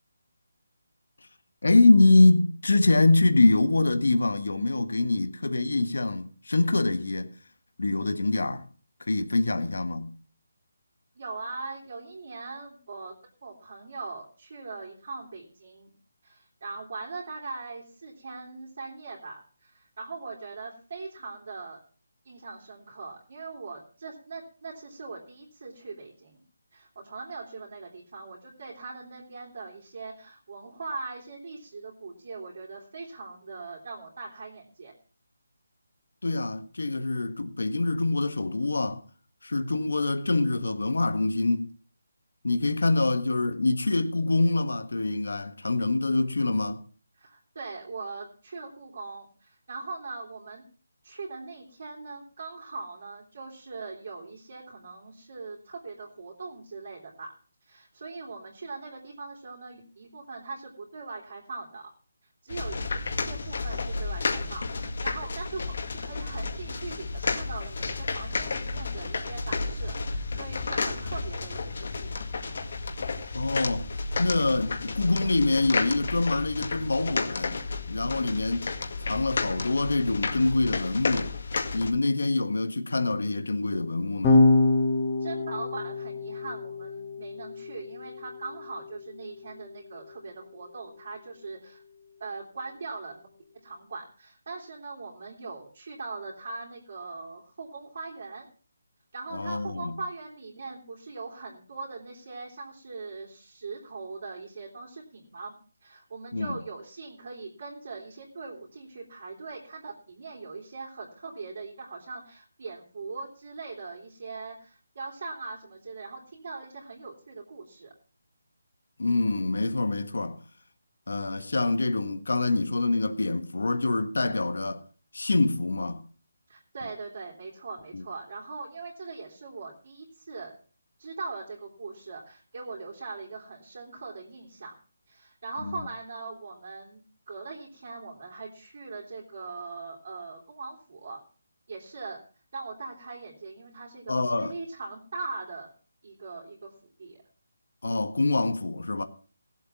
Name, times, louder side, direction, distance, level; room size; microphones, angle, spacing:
voice 1, 1.6-7.3 7.8-8.6 9.1-10.1 36.2-39.0 39.4-41.7 42.4-46.8 73.3-73.9 74.2-77.6 77.9-78.7 79.0-81.3 81.7-84.5 99.3-99.9 106.3-106.6 119.0-120.4 121.1-124.8 125.1-126.0 127.9-128.0 135.6-135.8 144.1-144.5 147.8-149.0, left 2 dB, 85° left, 1.6 m, -25 dB
voice 2, 11.1-13.1 13.4-15.9 16.2-21.8 22.2-26.4 26.7-34.9 47.2-50.6 51.0-57.3 57.7-61.8 62.4-72.2 85.2-91.8 92.2-93.2 93.6-98.5 99.1-105.5 105.8-117.9 126.5-130.5 131.0-134.7 135.1-137.0 137.3-141.2 141.7-142.2 142.5-144.1 144.4-145.7 146.0-146.7 147.0-147.2, right 3 dB, 45° right, 3.4 m, -40 dB
sound 1, 62.5-81.9, left 3 dB, 45° left, 1.9 m, -32 dB
Electric guitar / Bass guitar, 84.2-90.6, left 2 dB, 10° left, 1.6 m, -27 dB
18.0 x 7.9 x 5.7 m
hypercardioid pair, 175°, 0 cm